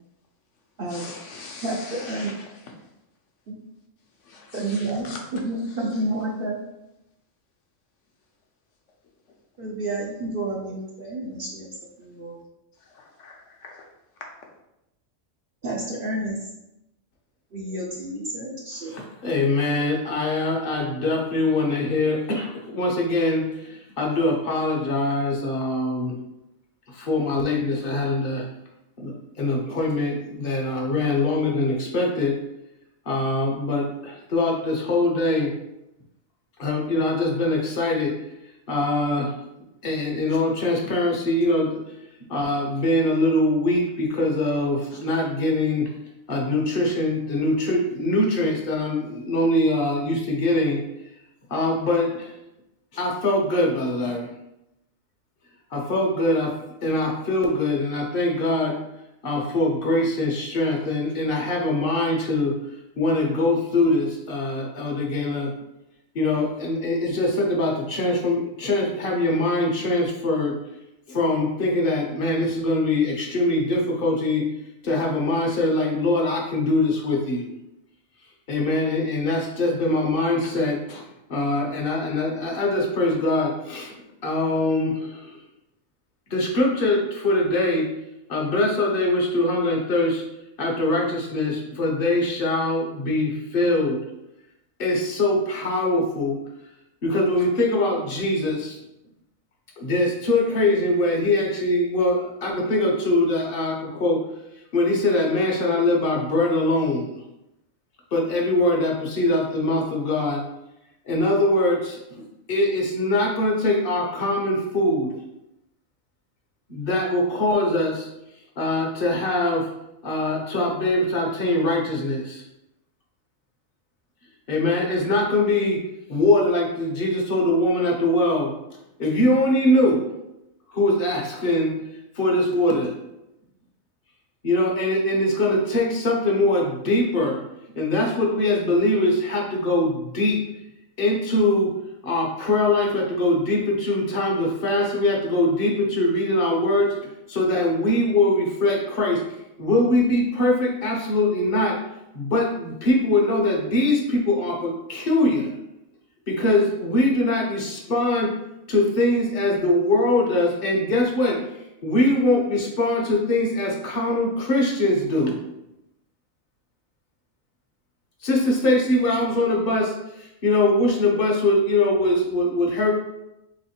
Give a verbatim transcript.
uh, perhaps uh, something like that. Well, we are, you can go on, I'm afraid, unless we have something more. Pastor Ernest, we yield to you, sir, to share. Hey, man, I, I definitely want to hear, once again, I do apologize um, for my lateness. I had a, an appointment that uh, ran longer than expected, uh, but throughout this whole day, um, you know, I've just been excited. Uh, and in all transparency, you know, uh, being a little weak because of not getting uh, nutrition, the nutri- nutrients that I'm normally uh, used to getting. Uh, but I felt good, Brother Larry. I felt good, and I feel good, and I thank God uh, for grace and strength. And, and I have a mind to want to go through this, uh, Elder Gala. You know, and it's just something about the transform, trans, having your mind transferred from thinking that, man, this is going to be extremely difficulty, to have a mindset like, Lord, I can do this with you. Amen. And, and that's just been my mindset. Uh, and I and I, I just praise God. Um, the scripture for today, uh, blessed are they which do hunger and thirst after righteousness, for they shall be filled. It's so powerful, because when we think about Jesus, there's two occasions where he actually, well, I can think of two that I can quote, when he said that man shall not live by bread alone, but every word that proceeds out the mouth of God. In other words, it's not going to take our common food that will cause us uh, to have, uh, to be able to obtain righteousness. Amen. It's not going to be water like Jesus told the woman at the well. If you only knew who was asking for this water, you know, and, and it's going to take something more deeper. And that's what we as believers have to go deep into our prayer life. We have to go deep into times of fasting. We have to go deep into reading our words so that we will reflect Christ. Will we be perfect? Absolutely not. But people will know that these people are peculiar because we do not respond to things as the world does. And guess what? We won't respond to things as carnal Christians do. Sister Stacy, when I was on the bus, you know, wishing the bus would, you know, was would, would hurt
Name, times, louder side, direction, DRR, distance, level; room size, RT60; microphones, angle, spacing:
voice 1, 0.9-2.4 4.3-5.2 12.9-13.8, left 4 dB, 65° left, 1 dB, 1.1 m, -41 dB
voice 2, 1.6-2.3 3.5-3.6 4.5-5.1 5.3-6.6 9.6-12.4 15.6-16.4 17.5-19.0, right 2 dB, 50° right, -2 dB, 0.8 m, -30 dB
voice 3, 18.9-26.1 26.9-28.5 29.0-32.4 33.1-35.5 36.6-38.1 38.7-39.4 39.8-41.8 42.3-45.9 46.3-50.8 51.5-52.3 52.9-54.3 55.7-58.8 59.2-62.5 63.0-65.5 66.1-70.6 71.1-74.5 74.8-77.5 78.5-81.0 81.3-83.9 84.2-85.4 86.3-87.9 88.3-90.2 90.6-94.0 94.8-96.4 97.0-98.8 99.8-104.2 104.7-107.1 108.1-110.4 111.1-112.0 112.5-115.2 116.7-118.1 118.6-119.7 120.0-122.4 124.5-125.8 126.1-128.5 129.0-130.1 130.7-131.8 132.2-133.0 134.4-137.4 137.8-140.4 141.0-141.7 142.0-149.2 149.6-151.8 152.1-155.6 156.3-158.3 158.7-161.4 161.8-165.4 168.2-169.9 170.2-172.9, left 2 dB, 45° left, -1 dB, 1.0 m, -22 dB
3.6 x 3.2 x 4.3 m, 0.89 s
omnidirectional pair, 1.4 m